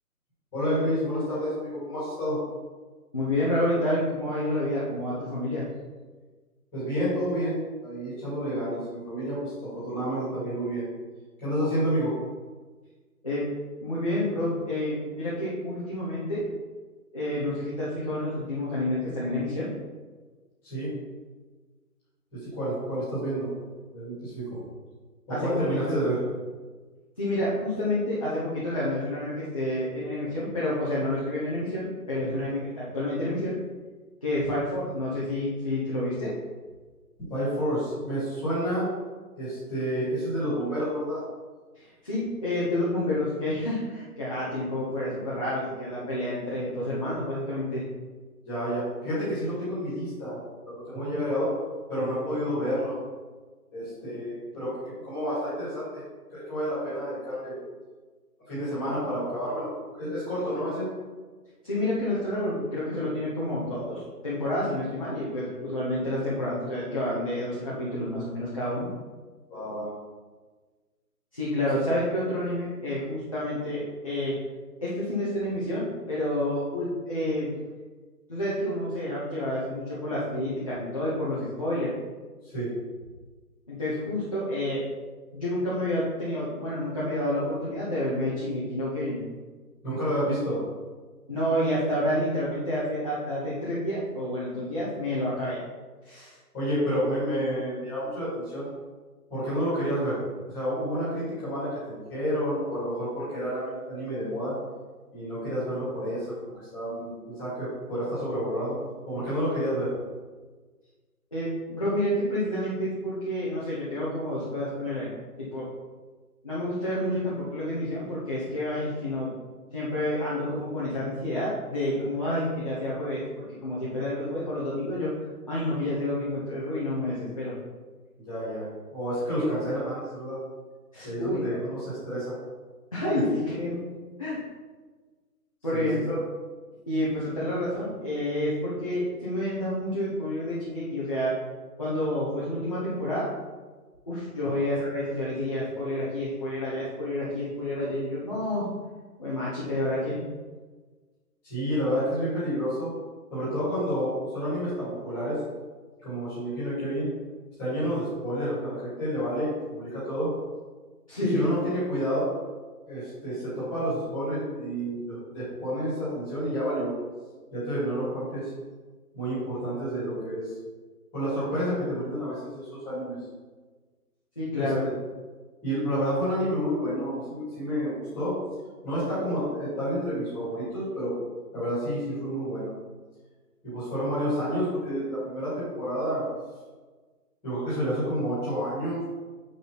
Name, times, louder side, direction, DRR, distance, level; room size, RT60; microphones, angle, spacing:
voice 1, 0.5-2.4 6.7-10.9 11.4-12.1 20.6-20.9 22.3-23.5 23.9-24.6 25.4-26.2 32.2-32.4 37.3-38.9 39.4-41.2 48.4-50.4 50.6-51.5 51.9-53.0 53.7-56.0 56.3-57.6 58.5-60.9 69.5-69.9 82.4-82.7 89.8-90.6 96.5-98.7 99.3-100.2 100.5-104.5 105.1-108.7 109.0-109.9 128.2-128.6 128.9-130.4 131.0-132.3 135.7-135.9 144.4-144.5 151.4-152.9 153.3-155.4 156.0-157.1 157.6-160.3 161.2-162.3 162.9-166.9 167.5-168.5 169.1-170.5 171.1-173.2 174.6-174.7 175.6-178.4 178.8-181.1 181.5-182.7 183.6-186.2 187.4-189.0, equal, 5° left, -13 dB, 2.3 m, -29 dB
voice 2, 3.1-5.6 13.2-13.4 13.8-16.4 17.1-19.7 25.3-26.0 27.2-33.6 34.2-36.3 41.7-47.8 61.6-68.9 71.3-74.4 74.8-77.5 78.3-81.9 83.7-84.8 85.3-89.2 91.3-95.6 96.0-96.3 111.3-115.6 116.4-119.3 119.7-125.1 125.5-127.5 129.4-129.5 130.9-131.7 132.9-133.8 134.2-134.4 135.6-136.2 136.9-141.3 141.8-143.3 144.1-148.7 149.2-150.2 161.1-161.4 174.4-174.8, left 1 dB, 20° left, -9 dB, 1.1 m, -29 dB
7.4 x 5.7 x 4.6 m, 1.3 s
figure-of-eight pair, 170°, 47 cm